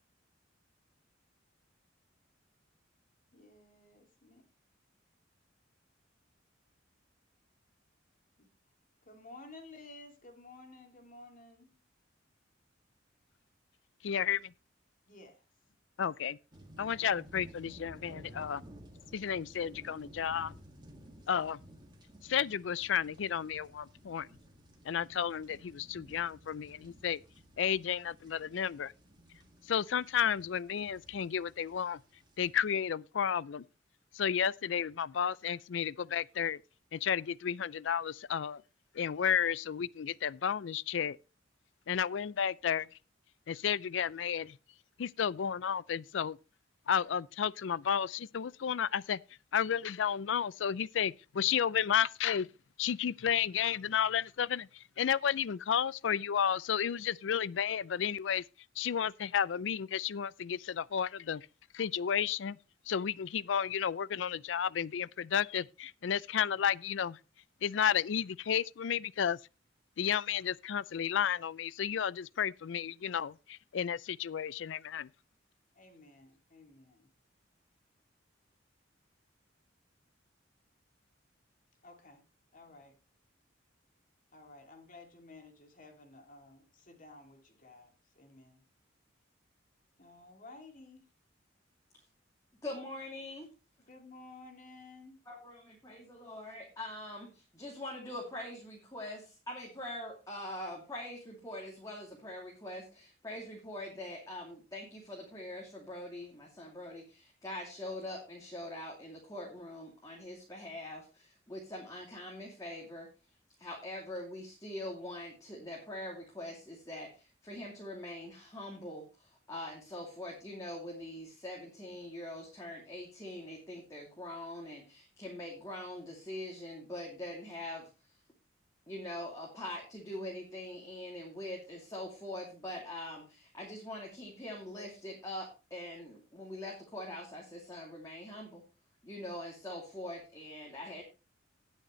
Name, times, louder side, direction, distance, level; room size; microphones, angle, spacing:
voice 1, 3.3-4.4 8.4-8.5 9.0-11.7 15.1-15.4 75.7-77.1 81.8-82.2 82.5-82.9 84.3-88.6 90.0-91.0 93.8-95.2, left 2 dB, 45° left, 2.7 m, -54 dB
voice 2, 14.0-14.5 16.0-16.4 16.8-18.6 19.1-20.5 21.3-21.6 22.2-24.3 24.8-27.2 27.6-28.9 29.7-32.0 32.4-33.6 34.1-36.6 36.9-38.6 38.9-41.2 41.9-42.9 43.5-44.6 45.0-46.4 46.9-49.2 49.5-52.5 52.8-58.4 58.8-61.5 61.7-62.6 62.9-67.2 67.6-69.4 70.0-75.1, left 8 dB, 70° left, 0.4 m, -32 dB
sound 1, 16.5-32.7, equal, 25° right, 2.0 m, -55 dB
voice 3, 92.6-93.5 95.3-113.1 113.6-127.9 128.9-138.6 139.0-141.0, left 1 dB, 20° left, 2.6 m, -43 dB
18.5 x 6.4 x 3.2 m
head